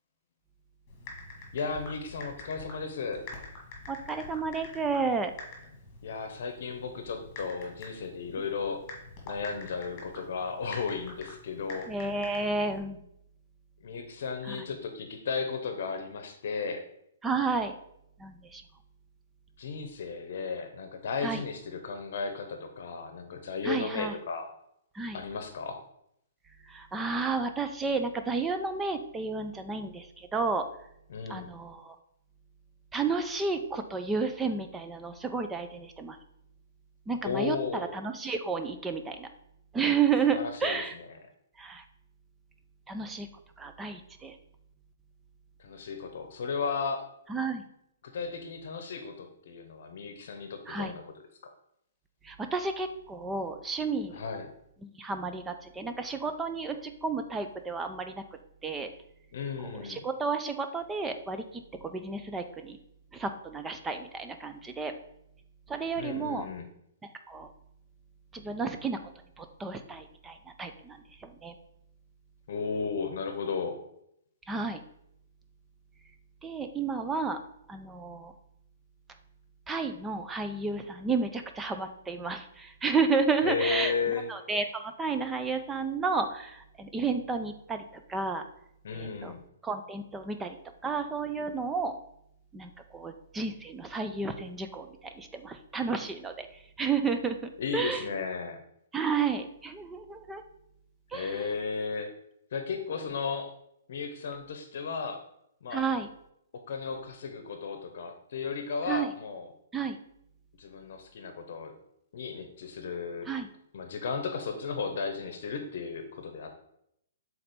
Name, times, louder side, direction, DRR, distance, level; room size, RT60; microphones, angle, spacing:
Typing, 0.9-12.8, left 3 dB, 20° left, 1.8 m, -47 dB
voice 1, 1.5-3.2 6.0-8.8 9.2-11.9 13.8-16.8 19.6-24.5 25.1-25.8 31.1-31.5 37.2-37.9 40.3-40.8 45.6-47.1 48.0-51.0 54.1-54.5 59.3-60.0 66.0-66.7 72.5-73.8 83.4-84.2 88.8-89.4 97.6-98.6 101.1-102.1 102.5-103.5 103.9-105.2 105.6-105.8 106.5-109.5 110.6-111.7 112.1-113.3 113.7-116.5, left 5 dB, 50° left, 6 dB, 0.8 m, -34 dB
voice 2, 3.9-5.3 11.9-13.0 14.4-14.6 17.2-17.8 18.2-18.6 21.2-21.4 23.6-24.1 24.9-25.2 26.6-30.7 31.3-32.0 32.9-36.2 37.1-39.3 39.7-41.0 41.6-41.8 42.9-43.3 43.6-44.4 47.3-47.6 50.7-50.9 52.2-54.2 54.8-58.2 58.6-58.9 59.6-62.8 63.1-64.9 65.7-66.5 67.0-67.5 68.3-69.0 69.4-71.5 74.5-74.8 76.4-77.4 77.7-78.3 79.7-88.5 88.9-89.3 89.6-90.6 90.8-92.0 92.5-98.1 98.9-100.4 101.1-101.5 105.7-106.1 108.9-109.1 109.7-110.0 113.2-113.5, right 4 dB, 10° right, 7 dB, 0.4 m, -32 dB
6.6 x 4.2 x 4.3 m, 0.76 s
hypercardioid pair, 170°, 0 cm